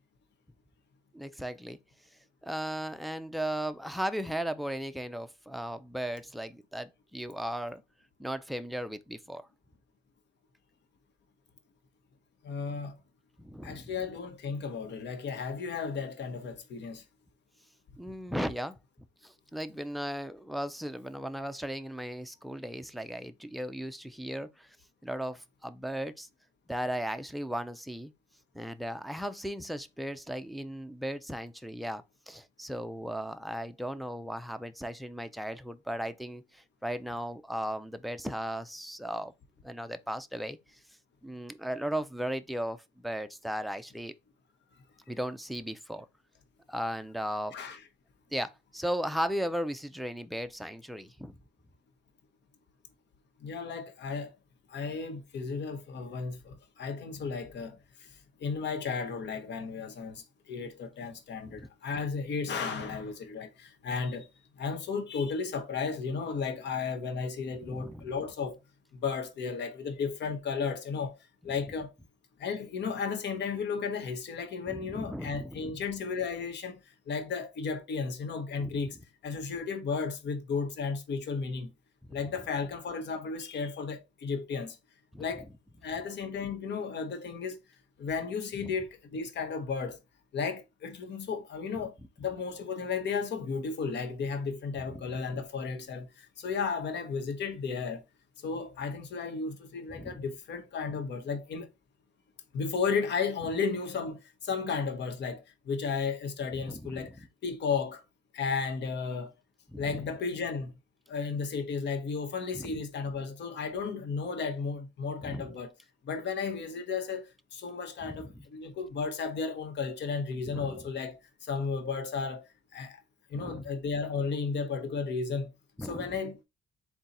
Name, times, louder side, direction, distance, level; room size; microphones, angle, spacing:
voice 1, 1.1-1.8 2.4-7.8 8.2-9.5 13.4-13.9 18.0-18.8 19.2-24.8 25.0-26.3 26.7-28.1 28.5-39.3 39.6-40.8 41.2-44.1 45.1-46.1 46.7-47.6 48.3-51.4 61.4-61.7 67.7-68.1 71.5-71.6 74.7-75.8 78.5-78.7 82.1-82.2 85.1-85.3 88.6-88.7 94.9-95.4 99.9-100.2 106.6-107.1 109.7-110.1 112.5-112.8 115.2-115.5 118.0-118.3 120.5-120.8 123.3-123.7 125.8-126.2, equal, ahead, 0.4 m, -36 dB
voice 2, 12.4-13.0 13.6-17.0 47.5-47.8 53.4-54.4 54.7-64.3 64.6-68.6 68.9-71.2 71.4-71.9 72.4-79.0 79.2-81.7 82.1-84.8 85.2-85.5 85.8-87.6 88.0-90.0 90.3-98.0 98.4-101.7 102.5-108.0 108.3-109.3 109.8-110.7 111.1-115.7 116.0-123.0 123.3-125.5 125.8-126.4, left 5 dB, 60° left, 1.0 m, -34 dB
3.9 x 2.3 x 4.1 m
cardioid pair, 90°, 20 cm